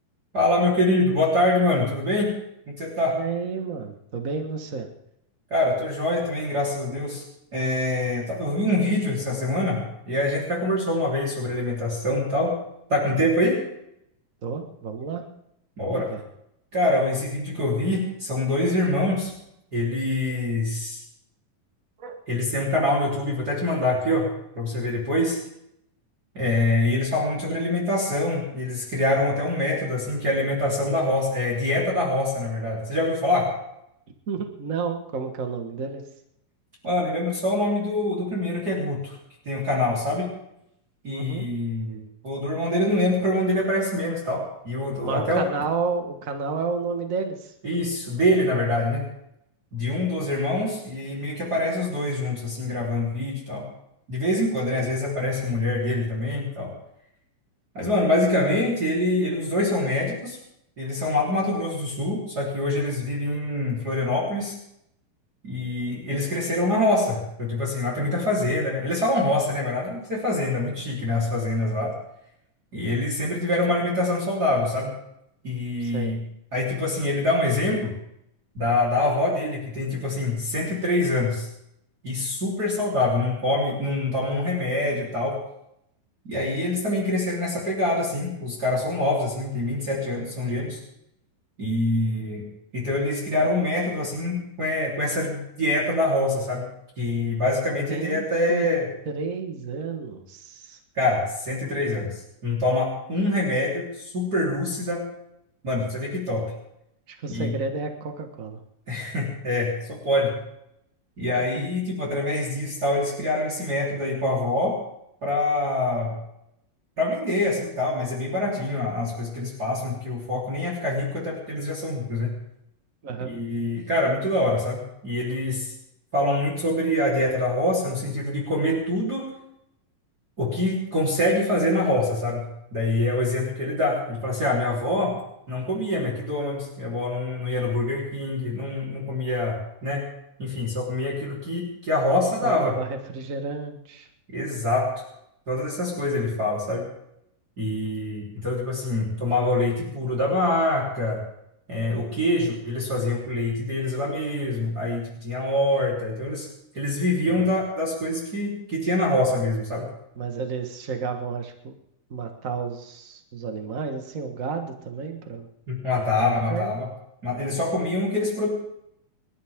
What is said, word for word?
Fala, meu querido. Boa tarde, mano. Tudo bem? Como você E tá? aí, mano? Tô bem, e você? Cara, tô joia também, graças a Deus. É, tá- eu vi um vídeo essa semana e a gente já conversou uma vez sobre alimentação e tal. Tá com tempo aí? Tô? Vamos lá? Como que Bora. é? Cara, esse vídeo que eu vi são dois irmãos. Eles, eles têm um canal no YouTube, vou até te mandar aqui, ó, pra você ver depois. É, e eles falam muito sobre alimentação. Eles criaram até um método, assim, que é alimentação da roça, é dieta da roça, na verdade. Você já ouviu falar? Não, como que é o nome deles? Mano, eu lembro só o nome do, do primeiro, que é Guto, que tem o canal, sabe? Uhum. E o do irmão dele eu não lembro, porque o irmão dele aparece menos e tal. E o, do- Mas o até o. canal, o canal é o nome deles. Isso, dele, na verdade, né? De um dos irmãos, e meio que aparece os dois juntos, assim, gravando vídeo e tal. De vez em quando, né? Às vezes aparece a mulher dele também e tal. Mas, mano, basicamente, ele, ele- os dois são médicos, eles são lá do Mato Grosso do Sul, só que hoje eles vivem em Florianópolis. E eles cresceram na roça. Eu, tipo assim, lá tem muita fazenda, né? Eles falam roça, né? Mas lá tem muita fazenda, muito chique, né? As fazendas lá. E eles sempre tiveram uma alimentação saudável, sabe? Sei. E aí, tipo assim, ele dá um exemplo da, da avó dele, que tem, tipo assim, cento e três anos. E super saudável, não come, não toma um remédio e tal. E aí eles também cresceram nessa pegada, assim. Os caras são novos, assim, tem vinte e sete anos, são gêmeos. E então eles criaram um método assim com, é, com essa dieta da roça, sabe? Que basicamente a dieta Cento e é, três anos. cara, cento e três anos. Não toma um remédio, super lúcida. Mano, você vê que top. Acho que o segredo E é a Coca-Cola. é, só pode. E aí, tipo, através disso, tal, eles criaram esse método aí com a avó pra para vender, assim, tal, mas é bem baratinho as coisas que eles passam, porque o foco nem é ficar rico, até porque eles já são ricos, né? Aham. E, cara, muito da hora, sabe? E eles falam muito sobre a dieta da roça, no sentido de comer tudo o que consegue fazer na roça, sabe? Daí é o exemplo que ele dá. Ele fala assim: ah, minha avó não comia McDonald's, minha avó não, não ia no Burger King, não, não comia, né? Enfim, só comia aquilo que, que a roça Não tomava dava. refrigerante. Exato. Todas essas coisas ele fala, sabe? E então, tipo assim, tomava o leite puro da vaca, é, o queijo eles faziam com o leite deles lá mesmo, aí tipo, tinha horta, então eles, eles viviam da- das coisas que, que tinha na roça mesmo, sabe? Mas eles chegavam a, tipo, matar os, os animais, assim, o gado também, pra, pra Matava, carne. matava. Mas eles só comiam o que eles produziam.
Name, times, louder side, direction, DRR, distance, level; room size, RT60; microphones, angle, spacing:
voice 1, 0.3-2.3 2.7-3.2 5.5-7.2 7.5-12.5 12.9-13.6 15.8-16.1 16.7-19.3 19.7-21.0 22.3-24.3 24.6-25.4 26.3-33.5 36.8-39.1 39.5-40.3 41.0-45.5 47.6-49.1 49.7-53.6 54.1-56.7 57.7-60.4 60.8-64.6 65.4-71.9 72.7-74.9 75.4-76.2 76.5-77.9 78.5-81.5 82.0-85.4 86.2-90.8 91.6-92.5 92.7-96.7 97.0-98.9 101.0-105.0 105.6-106.5 107.3-107.6 108.9-110.4 111.2-114.8 115.2-116.1 117.0-122.3 123.2-125.7 126.1-129.3 130.4-135.1 135.5-140.1 140.4-142.8 144.3-144.9 145.5-146.9 147.6-151.2 151.7-156.5 156.7-159.9 165.7-166.9 167.2-168.5, left 1 dB, 25° right, -3 dB, 4.0 m, -25 dB
voice 2, 3.1-4.9 14.4-15.3 15.9-16.2 22.0-22.2 34.3-36.1 41.1-41.5 45.0-47.5 54.7-54.8 75.8-76.1 97.9-98.7 99.1-100.8 107.1-108.6 111.4-111.7 123.0-123.3 142.4-144.1 157.2-157.5 160.2-161.7 162.1-165.5 166.2-166.7, right 5 dB, 75° right, 5 dB, 0.7 m, -31 dB
30.0 x 12.5 x 3.7 m, 0.79 s
omnidirectional pair, 4.0 m